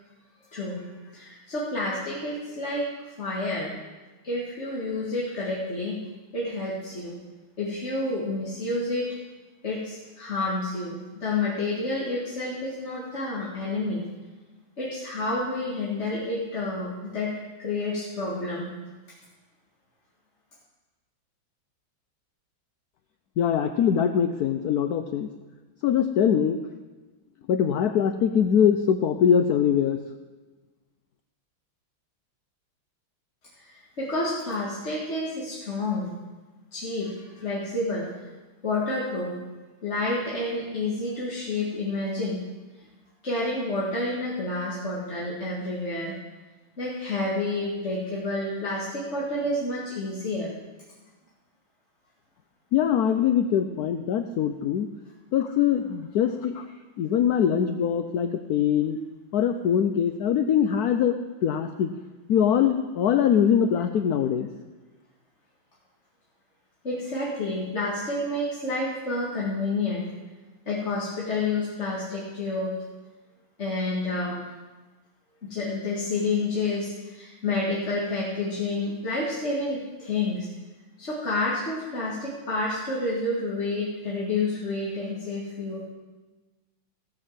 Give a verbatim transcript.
True. So, plastic is like fire. If you use it correctly, it helps you. If you misuse it, it harms you. The material itself is not the enemy. It's how we handle it uh, that creates problem. Yeah, yeah, actually, that makes sense, a lot of sense. So just tell me, but why plastic is uh, so popular everywhere? Because plastic is strong, cheap, flexible, waterproof, light and easy to shape. Imagine carrying water in a glass bottle everywhere. Like heavy, breakable plastic bottle is much easier. Yeah, I agree with your point. That's so true. But uh, just even my lunchbox, like a pen or a phone case, everything has a plastic. We all all are using a plastic nowadays. Exactly. Plastic makes life uh, convenient. Like hospital use plastic tubes and uh, j- the syringes, medical packaging, life-saving things. So cars use plastic parts to reduce weight, reduce weight and save fuel.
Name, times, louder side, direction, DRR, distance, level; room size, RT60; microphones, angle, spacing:
voice 1, 0.5-3.7 4.2-6.0 6.3-7.2 7.6-9.1 9.6-14.1 14.8-18.7 33.6-36.1 36.7-38.1 38.6-39.4 39.8-42.4 43.2-46.2 46.8-50.5 66.8-70.1 70.7-72.8 73.6-74.4 75.4-80.5 81.0-85.9, left 2 dB, 35° left, -5 dB, 2.1 m, -29 dB
voice 2, 23.4-25.3 25.8-26.6 27.5-30.0 52.7-54.9 55.3-56.6 57.0-59.0 59.3-61.2 61.4-61.9 62.3-64.5, left 8 dB, 75° left, 8 dB, 0.9 m, -22 dB
16.5 x 6.5 x 7.5 m, 1.2 s
omnidirectional pair, 2.3 m